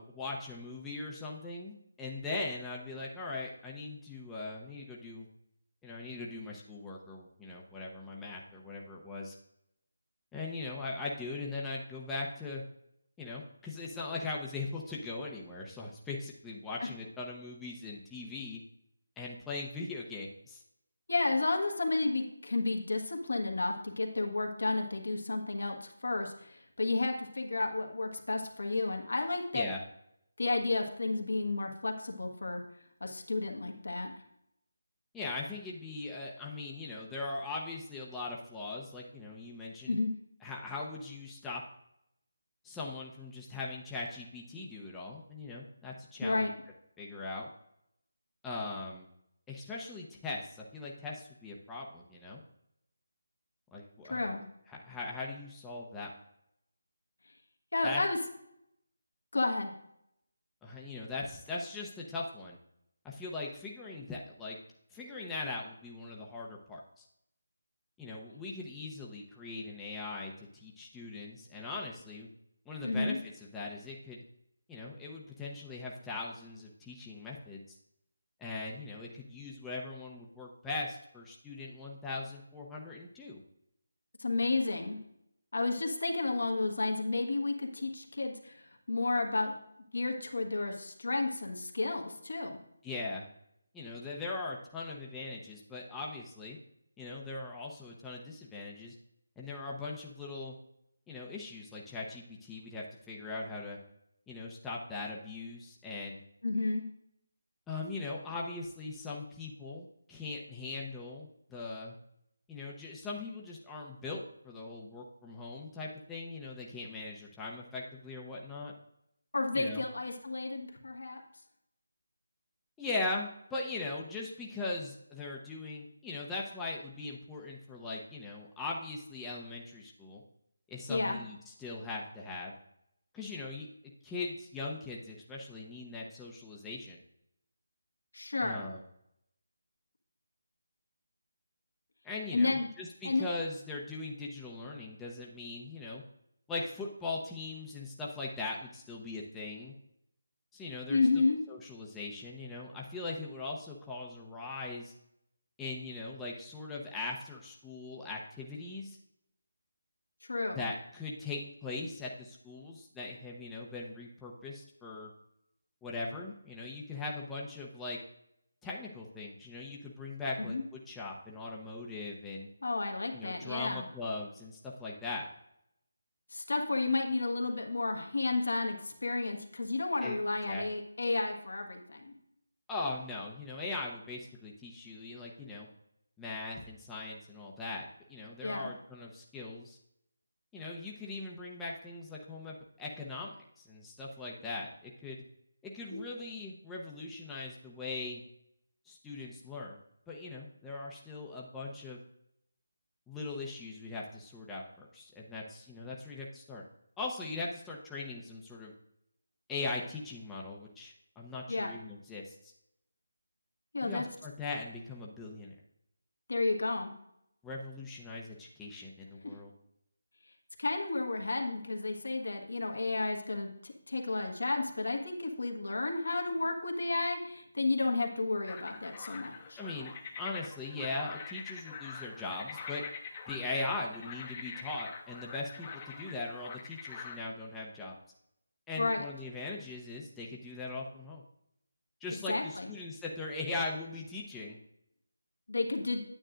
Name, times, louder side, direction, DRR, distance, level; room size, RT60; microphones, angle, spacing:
voice 1, 0.0-5.3 5.8-9.4 10.3-12.6 13.2-18.6 19.2-20.6 29.5-29.8 35.1-40.0 40.4-41.6 42.6-46.5 47.0-47.5 48.4-49.1 49.5-52.4 53.7-54.2 54.7-56.1 57.8-58.0 60.6-62.6 63.0-64.6 64.9-67.0 68.0-72.3 72.7-74.2 74.7-77.8 78.4-83.4 92.8-93.3 93.7-96.6 97.0-99.0 99.4-100.6 101.1-103.8 104.3-106.2 107.7-112.0 112.5-118.7 119.5-119.8 122.8-130.2 130.7-132.5 133.1-133.7 134.0-137.0 138.4-138.8 142.0-146.0 146.5-149.7 150.5-151.2 151.5-154.9 155.6-159.0 160.5-165.1 165.8-168.0 168.6-172.5 173.1-175.3 180.0-180.2 180.4-180.7 182.7-185.7 186.2-189.8 190.5-195.2 195.6-198.2 198.9-199.8 200.1-202.0 203.1-206.6 207.0-208.7 209.5-212.5 213.8-215.6 217.4-219.5 229.6-232.8 233.3-237.9 238.7-241.2 242.0-244.6, left 3 dB, 10° left, -3 dB, 0.7 m, -40 dB
voice 2, 21.1-29.6 30.4-32.6 33.0-34.1 39.9-40.1 46.2-46.5 54.1-54.4 57.7-58.2 59.3-59.7 72.8-73.2 84.2-85.0 85.5-89.6 89.9-92.5 106.4-106.8 119.3-121.2 130.9-131.2 138.1-138.6 142.3-142.7 143.0-143.2 150.9-151.4 160.2-160.6 170.4-170.6 172.6-173.8 176.3-182.1 188.4-188.7 195.9-196.0 211.5-211.7 213.7-214.0 216.3-216.9 219.2-219.3 220.6-229.6 238.8-239.0 242.1-242.7 245.5-246.0, left 3 dB, 75° left, 2 dB, 1.3 m, -32 dB
sound 1, 228.5-237.2, left 6 dB, 30° left, 0.9 m, -45 dB
9.2 x 8.5 x 2.5 m, 0.77 s
figure-of-eight pair, 160°, 0 cm